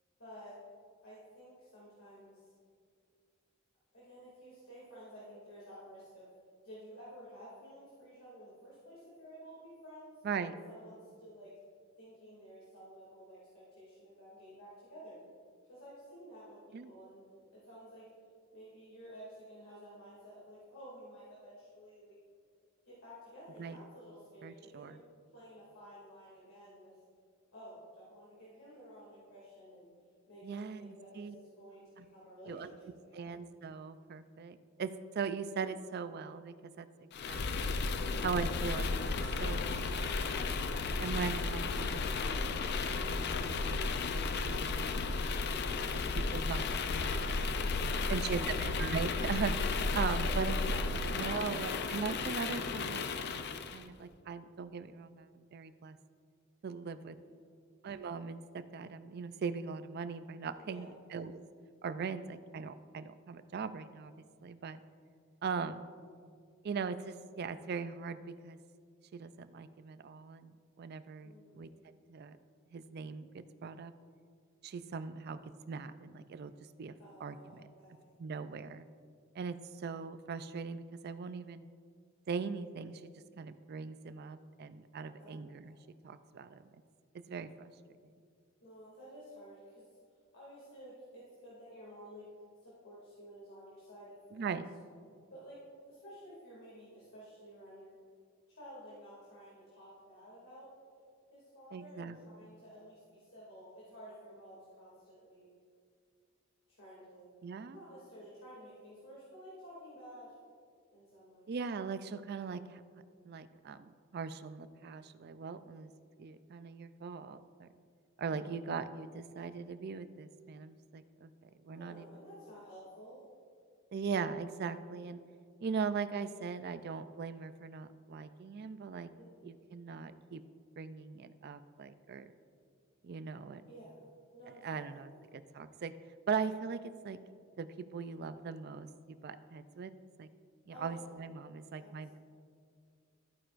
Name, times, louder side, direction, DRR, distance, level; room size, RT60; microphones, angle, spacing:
voice 1, 0.2-0.6 1.0-2.4 3.9-6.3 6.6-11.5 12.0-15.2 15.7-17.2 17.6-18.0 18.5-22.1 22.8-25.0 25.3-27.0 27.5-29.9 30.3-32.8 33.1-33.4 47.9-48.5 50.1-51.5 57.2-57.3 60.4-60.9 71.2-71.9 77.0-78.2 85.2-85.4 88.6-89.8 90.3-92.2 92.6-94.6 95.3-95.6 95.9-98.0 98.5-100.7 101.3-105.5 106.7-107.3 107.7-110.4 110.9-111.6 118.3-118.6 121.7-123.2 129.4-129.6 133.7-134.0 134.3-135.3 140.7-141.1 141.6-141.9, equal, 85° left, -8 dB, 2.5 m, -52 dB
voice 2, 24.4-25.0 30.4-31.3 32.0-32.1 32.5-32.7 33.1-37.8 38.2-40.3 41.0-42.8 43.1-45.5 45.9-47.4 48.1-49.6 49.9-50.6 51.1-53.4 53.7-56.0 56.6-57.2 57.8-61.4 61.8-64.1 64.4-64.8 65.4-65.9 66.6-68.6 69.1-71.7 72.1-72.4 72.7-73.9 74.6-75.4 75.7-76.5 76.8-76.9 77.2-77.7 78.2-78.9 79.4-81.6 82.3-83.1 83.4-85.7 86.0-86.6 87.1-87.7 94.3-94.7 101.7-102.2 107.4-107.8 111.5-112.8 113.3-115.9 116.2-117.7 118.2-121.3 121.6-122.1 123.9-125.2 125.6-129.1 129.4-130.4 130.8-132.3 133.0-133.7 134.5-135.9 136.3-137.2 137.6-139.9 140.2-140.3 140.7-142.2, right 5 dB, 50° right, 13 dB, 0.4 m, -40 dB
sound 1, 37.1-53.8, left 3 dB, 55° left, 0.4 m, -34 dB
13.5 x 9.1 x 2.5 m, 2.2 s
head